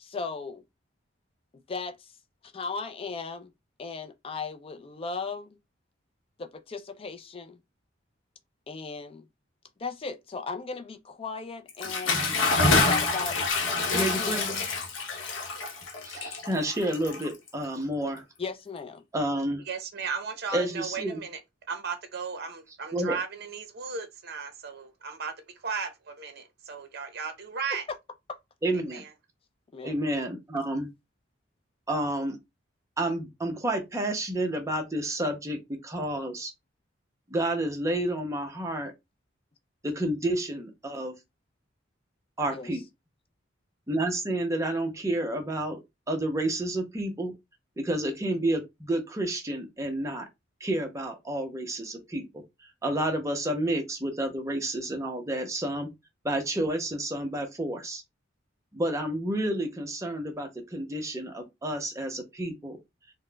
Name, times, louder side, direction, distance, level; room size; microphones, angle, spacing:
voice 1, 0.0-0.6 1.7-2.2 2.4-3.5 3.8-5.6 6.4-7.6 8.7-9.3 9.8-12.2 12.7-13.4 13.9-14.5 18.4-19.0 27.7-27.8 29.7-30.0 42.5-42.7, left 4 dB, 30° left, 0.4 m, -36 dB
Bathtub (filling or washing) / Splash splatter, 11.7-17.6, left 3 dB, 75° left, 0.8 m, -27 dB
voice 2, 13.9-14.6 16.0-18.2 19.1-19.6 20.5-21.2 22.9-23.2 28.6-29.0 29.8-30.9 31.9-32.4 33.0-36.5 37.3-38.9 39.8-41.1 42.4-42.8 43.9-45.8 46.1-47.3 47.8-50.3 50.6-52.2 52.8-55.9 56.2-58.0 58.7-62.8, right 1 dB, 15° right, 0.6 m, -30 dB
voice 3, 19.6-21.4 21.7-27.8 28.9-29.1, right 5 dB, 55° right, 0.7 m, -35 dB
4.1 x 2.1 x 2.2 m
head